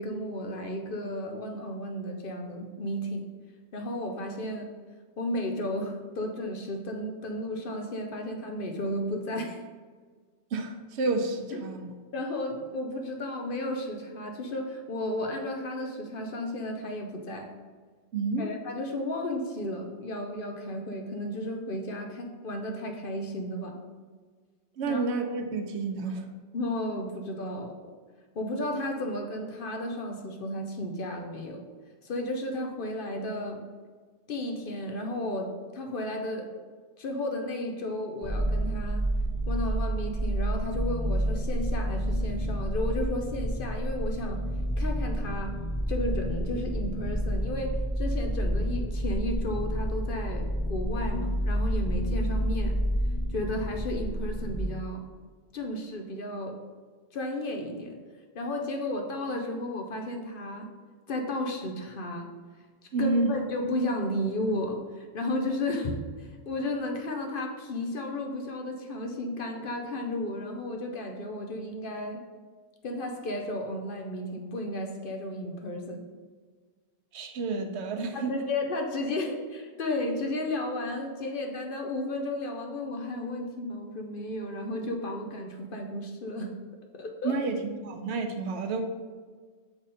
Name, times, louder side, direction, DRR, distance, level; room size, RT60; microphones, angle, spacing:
voice 1, 0.0-3.2 3.7-4.7 5.2-9.6 11.5-11.6 12.1-17.5 18.4-23.8 24.8-25.0 26.5-27.9 28.4-31.6 32.0-33.6 34.3-36.5 37.0-39.0 39.5-44.4 44.8-45.6 45.9-52.8 53.3-55.0 55.5-56.6 57.1-58.0 58.3-60.7 61.1-62.3 63.0-72.2 72.8-76.0 78.1-86.5 86.9-87.4, left 1 dB, 55° left, 3 dB, 0.8 m, -33 dB
voice 2, 10.5-11.9 18.1-18.5 24.8-26.2 62.9-63.3 77.1-78.4 87.2-88.8, right 3 dB, 75° right, 5 dB, 0.9 m, -30 dB
sound 1, 38.2-54.6, equal, 5° left, 0.7 m, -29 dB
6.9 x 3.5 x 4.2 m, 1.5 s
omnidirectional pair, 1.2 m